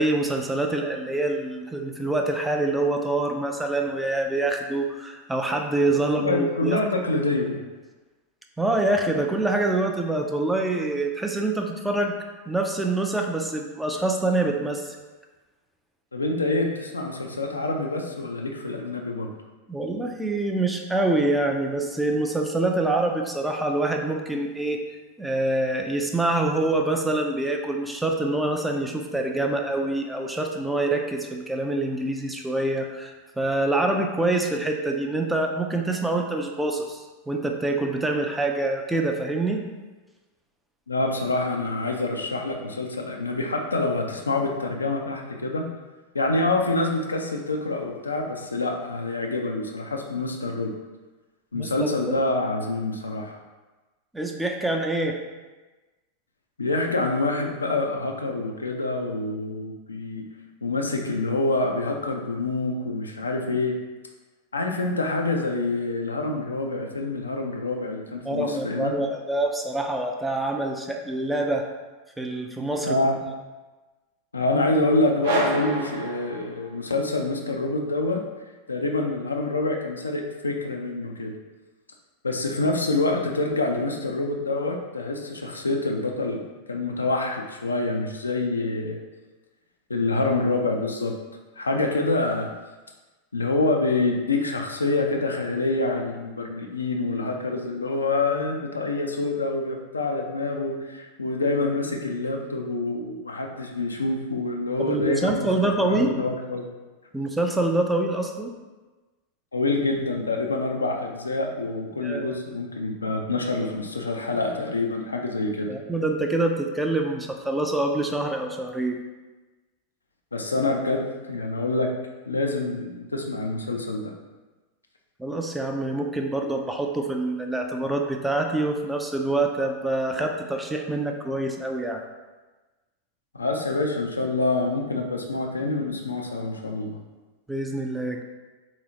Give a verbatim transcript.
زي مسلسلات ال اللي هي ال في الوقت الحالي اللي هو طار مثلًا ويا بياخده أو حد ظلمه بقت كلّها ياخده. تقليدية. آه يا أخي، ده كل حاجة دلوقتي بقت والله تحس إن أنت بتتفرّج نفس النُسَخ بس بأشخاص تانية بتمثّل. طب أنت إيه بتسمع مسلسلات عربي بس والّا ليك في الأجنبي برضه؟ والله مش أوي يعني، بس المسلسلات العربي بصراحة الواحد ممكن إيه، آآ يسمعها وهو مثلًا بياكل، مش شرط إن هو مثلًا يشوف ترجمة أوي أو شرط إن هو يركّز في الكلام الإنجليزي شوية، فالعربي كويس في الحتّة دي، إن أنت ممكن تسمع وأنت مش باصص، وأنت بتاكل، بتعمل حاجة، كده فاهمني؟ لأ بصراحة أنا عايز أرشّح لك مسلسل أجنبي حتى لو هتسمعه بالترجمة تحت كده، يعني آه في ناس بتكسّل تقرأ وبتاع، بس لأ هيعجبك بصراحة اسمه مستر روبوت. مستر المسلسل ده روبوت. عظيم بصراحة. إيش بيحكي عن إيه؟ بيحكي عن واحد بقى هاكر وكده وبي وماسك اللي هو بيهكر بنوك ومش عارف ايه. عارف انت حاجة زي الهرم الرابع، فيلم الهرم الرابع اللي كان في هرم مصر هنا. الرابع ده بصراحة وقتها عمل شقلبة في ال في مصر آه، كلّها. انا عايز اقول لك بقى في آه، مسلسل مستر روبوت دوت تقريبا الهرم الرابع كان سارق فكرة منه كده. بس في نفس الوقت ترجع لمستر روبوت دوت تحس شخصية البطل كان متوحد شوية مش زي الهرم الرابع بالظبط، حاجة كده اللي هو بيديك شخصية كده خيالية عن المبرمجين والهاكرز اللي هو بطاقية سودا وبيحطها على دماغه ودايما ماسك اللابتوب ومحدش بيشوفه واللي طب هو دايما المسلسل ده طويل؟ بيهكر. المسلسل ده طويل أصلًا؟ طويل جدا تقريبا أربع أجزاء وكل ياه! جزء ممكن يبقى اتناشر ل خمستاشر حلقة تقريبا حاجة زي يا كده. عم ده أنت كده بتتكلم مش هتخلّصه قبل شهر أو شهرين. بس أنا بجد يعني أقول لك لازم تسمع المسلسل ده. خلاص يا عم ممكن برضه أبقى أحطه في ال الاعتبارات بتاعتي، وفي نفس الوقت أبقى خدت ترشيح منك كويس أوي يعني. خلاص يا باشا إن شاء الله ممكن أبقى أسمعه تاني ونسمعه سوا إن شاء الله. بإذن الله.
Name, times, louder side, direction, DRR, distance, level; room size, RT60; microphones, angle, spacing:
voice 1, 0.0-6.8 8.6-12.2 12.5-14.9 19.7-24.8 25.2-39.6 51.5-52.2 54.1-55.2 68.2-71.7 72.2-73.0 104.8-106.1 107.1-108.5 112.0-112.3 115.7-119.0 125.2-132.0 137.5-138.2, right 2 dB, 5° right, 2 dB, 0.4 m, -25 dB
voice 2, 6.1-7.6 16.1-19.3 40.9-45.7 46.1-50.8 51.5-53.4 56.6-60.2 60.6-63.7 64.5-68.9 72.8-73.2 74.3-78.2 78.7-81.3 82.2-89.0 89.9-91.1 91.6-92.5 93.3-106.7 109.5-115.7 120.3-121.9 122.3-124.1 133.3-137.0, left 2 dB, 75° left, 2 dB, 0.4 m, -26 dB
sound 1, 75.2-77.0, right 2 dB, 55° right, 0.6 m, -29 dB
3.9 x 2.9 x 2.8 m, 1.2 s
figure-of-eight pair, 90°, 0 cm